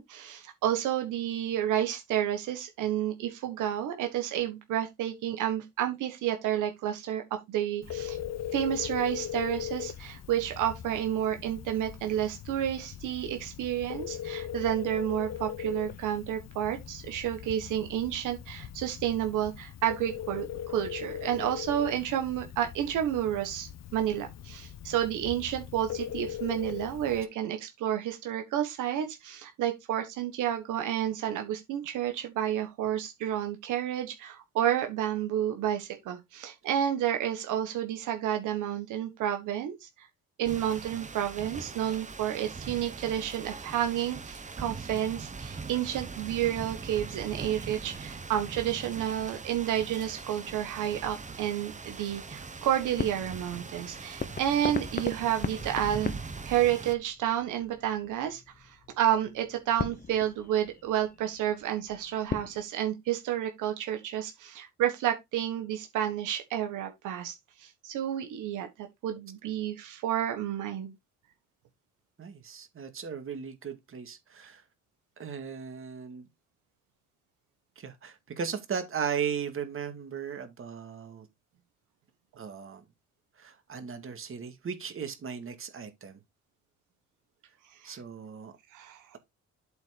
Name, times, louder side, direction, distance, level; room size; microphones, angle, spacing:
voice 1, 0.0-8.2 8.5-40.1 40.4-56.1 56.4-67.3 67.6-70.9 87.8-87.9 88.7-89.0, right 11 dB, 85° right, 1.6 m, -30 dB
Telephone, 7.8-27.2, left 10 dB, 60° left, 0.9 m, -40 dB
sound 1, 40.4-57.0, right 4 dB, 25° right, 1.1 m, -41 dB
sound 2, 51.6-62.6, left 5 dB, 30° left, 0.9 m, -40 dB
voice 2, 72.2-74.6 75.2-76.3 77.8-81.3 82.4-82.8 83.4-86.2 87.8-88.5, right 7 dB, 45° right, 2.1 m, -37 dB
8.1 x 4.4 x 5.2 m
cardioid pair, 90°, 30 cm